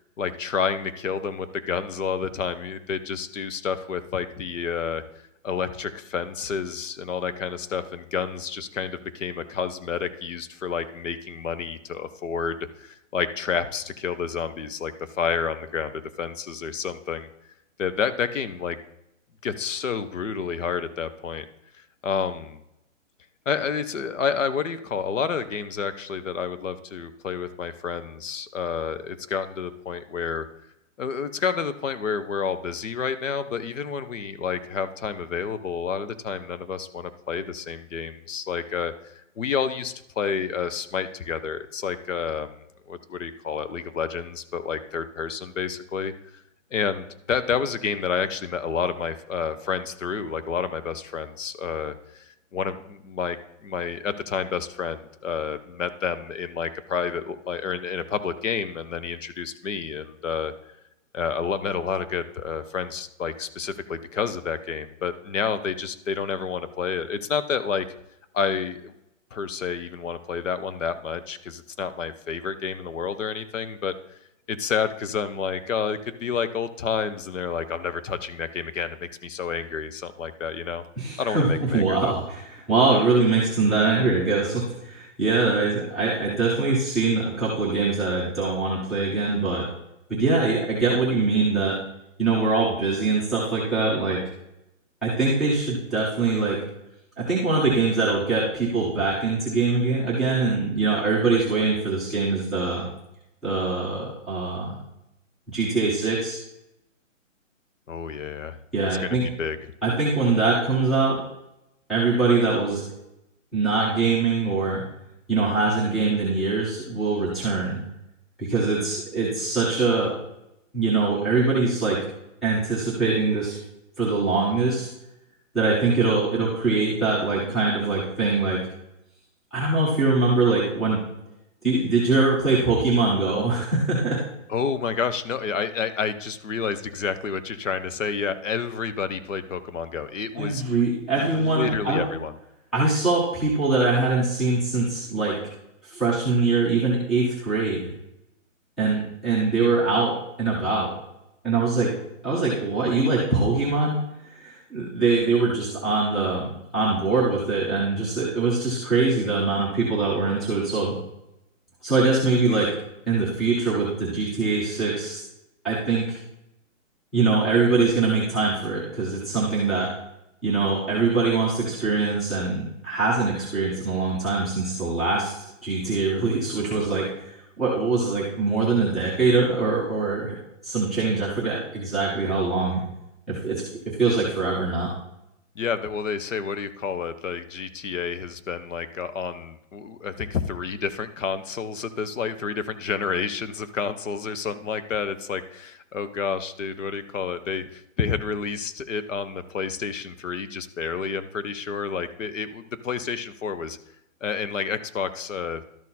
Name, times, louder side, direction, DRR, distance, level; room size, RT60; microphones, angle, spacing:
voice 1, 0.2-5.0 5.4-15.9 16.2-17.3 17.8-18.8 19.4-21.5 22.0-22.6 23.5-30.5 31.0-42.5 42.9-46.1 46.7-53.4 53.6-60.5 61.1-67.9 68.3-68.9 69.3-73.9 74.5-80.8 81.2-82.1 107.9-108.6 108.8-109.7 134.5-140.6 141.1-142.3 185.6-203.8 204.2-205.6, left 6 dB, 70° left, 12 dB, 0.9 m, -29 dB
voice 2, 81.0-89.6 90.1-91.8 92.2-94.2 95.0-96.6 97.2-102.9 103.4-104.8 105.5-106.4 108.7-109.2 109.8-111.2 111.9-112.9 113.5-114.8 115.3-117.8 118.4-120.1 120.7-122.0 122.4-123.6 124.0-124.9 125.5-128.6 129.5-131.0 131.6-134.2 140.4-142.0 142.7-145.4 145.8-147.9 148.8-150.9 151.4-151.9 152.2-154.0 154.4-160.9 161.8-162.7 163.1-165.2 165.6-166.2 167.1-169.9 170.4-175.3 175.6-180.4 180.6-182.8 183.3-184.9, right 3 dB, ahead, -9 dB, 0.8 m, -23 dB
12.0 x 4.3 x 4.2 m, 0.85 s
hypercardioid pair, 160°, 40 cm